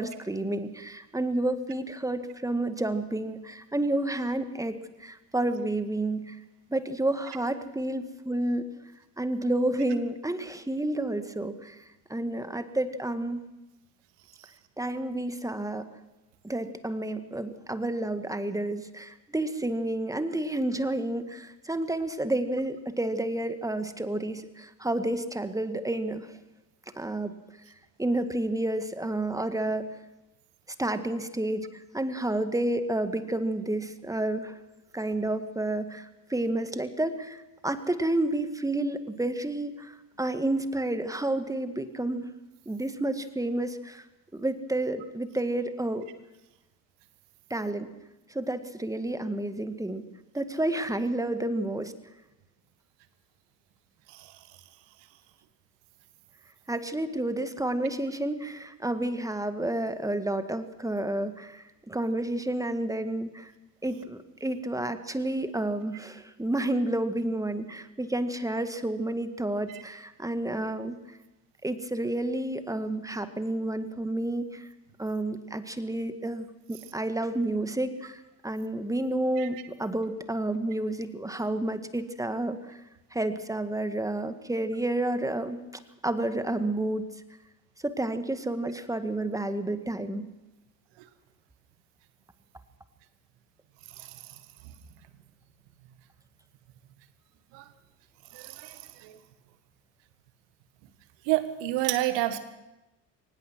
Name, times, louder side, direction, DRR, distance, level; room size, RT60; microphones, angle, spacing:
voice 1, 0.0-6.4 6.7-8.6 9.2-11.8 12.1-13.4 14.8-15.9 16.4-26.3 27.0-27.3 28.0-30.0 30.8-34.6 34.9-42.3 42.7-44.0 44.3-46.1 47.5-47.9 48.3-50.1 50.3-51.9 56.7-63.5 63.8-71.2 71.6-74.7 75.0-82.8 83.1-85.6 86.0-87.1 87.8-90.3, right 1 dB, 5° right, 10 dB, 1.9 m, -30 dB
voice 2, 98.3-99.2 101.3-102.4, right 15 dB, 60° right, 11 dB, 1.9 m, -29 dB
24.0 x 19.0 x 6.2 m, 1.0 s
figure-of-eight pair, 60°, 49 cm